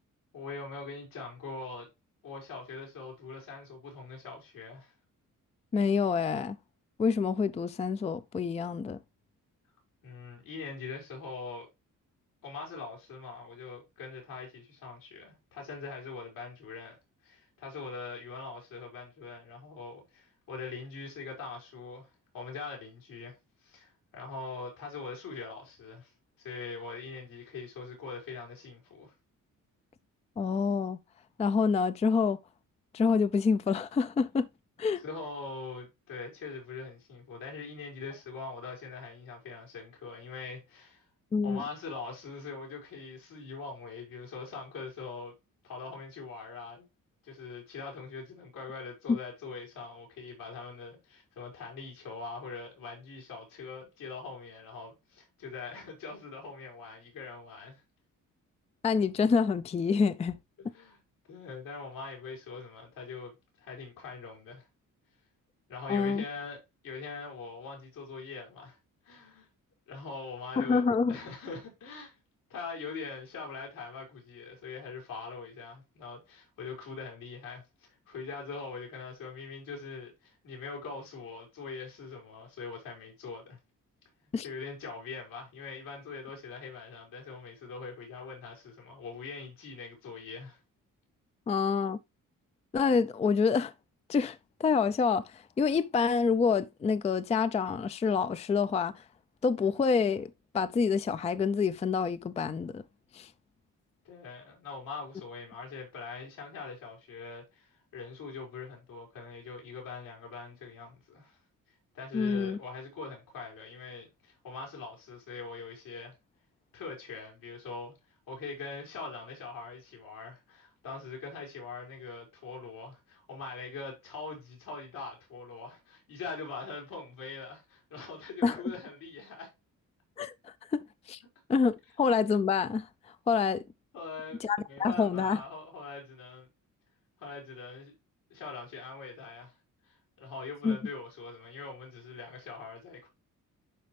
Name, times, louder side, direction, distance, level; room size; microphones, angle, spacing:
voice 1, 0.3-1.9 2.2-4.9 10.0-11.7 12.4-17.0 17.2-26.1 26.4-29.1 35.0-41.0 41.4-45.3 45.6-46.8 47.2-57.8 60.6-61.0 61.3-64.6 65.7-66.6 66.8-68.8 69.0-69.5 69.9-70.8 71.1-72.2 72.5-83.6 84.4-90.6 104.0-111.4 111.9-116.1 116.7-117.9 118.3-129.5 133.9-134.4 134.7-136.5 137.2-137.9 138.3-139.5 139.9-143.1, left 4 dB, 85° left, 5.0 m, -42 dB
voice 2, 5.7-6.6 7.0-9.0 30.4-31.0 31.4-32.4 32.9-34.5 34.8-35.0 41.3-41.6 49.1-49.2 58.8-60.4 65.9-66.2 70.6-71.2 84.3-84.5 91.5-92.0 92.7-93.7 94.1-99.0 99.4-100.3 100.5-102.8 103.1-103.3 112.1-112.6 128.4-128.6 130.2-130.3 130.7-131.2 131.5-132.9 133.3-133.6 134.4-135.4 140.6-140.8, left 5 dB, 20° left, 0.4 m, -27 dB
11.0 x 5.1 x 3.2 m
wide cardioid pair, 160°, 32 cm